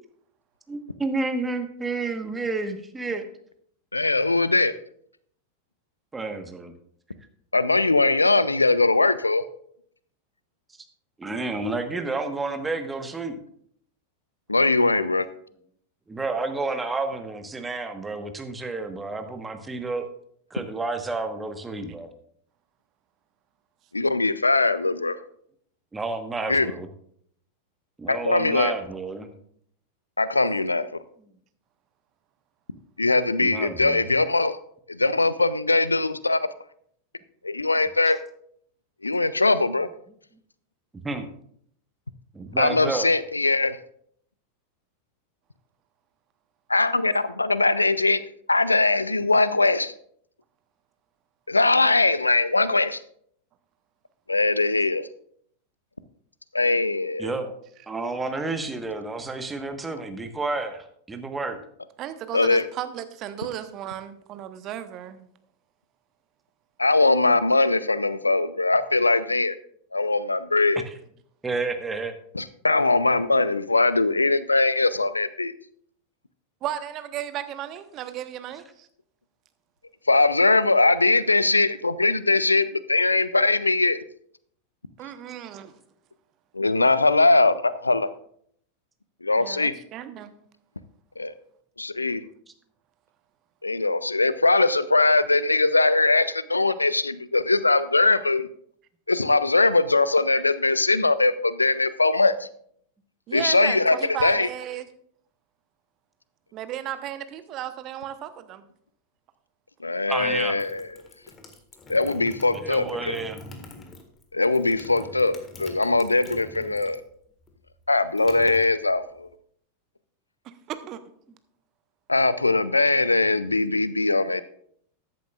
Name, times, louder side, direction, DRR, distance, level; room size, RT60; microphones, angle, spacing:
voice 1, 0.7-3.3 6.1-6.7 11.2-13.4 16.1-20.0 20.5-22.1 25.9-26.9 28.0-29.3 33.4-34.0 40.9-41.3 42.3-43.1 57.2-57.5 57.9-61.6 70.8-70.9 71.4-72.2 100.3-100.4 110.1-110.5 112.5-113.4, right 3 dB, 10° right, 7 dB, 1.3 m, -30 dB
voice 2, 3.9-4.7 7.5-9.4 14.5-15.3 23.9-25.2 26.5-26.7 28.1-28.7 30.2-30.9 33.0-34.6 34.9-36.5 37.4-38.2 39.0-39.9 42.6-43.8 46.7-48.2 48.5-49.9 51.5-53.0 54.3-55.1 56.5-57.3 62.3-62.7 66.8-69.5 69.9-70.8 72.3-75.5 80.1-84.0 86.5-88.1 89.2-89.7 91.2-91.3 91.8-92.2 93.6-98.5 99.1-102.5 103.3-104.5 109.8-110.9 111.9-113.2 114.3-117.0 117.9-119.3 122.1-124.4, left 3 dB, 80° left, 16 dB, 0.5 m, -21 dB
voice 3, 62.0-65.3 76.6-78.9 85.0-85.7 89.3-90.3 103.3-104.9 106.5-108.7 120.4-121.0, right 11 dB, 35° right, 10 dB, 0.9 m, -35 dB
sound 1, 110.3-117.1 117.4-119.3, left 2 dB, 25° left, 1.7 m, -45 dB
14.0 x 10.5 x 2.4 m, 0.66 s
figure-of-eight pair, 90°, 0 cm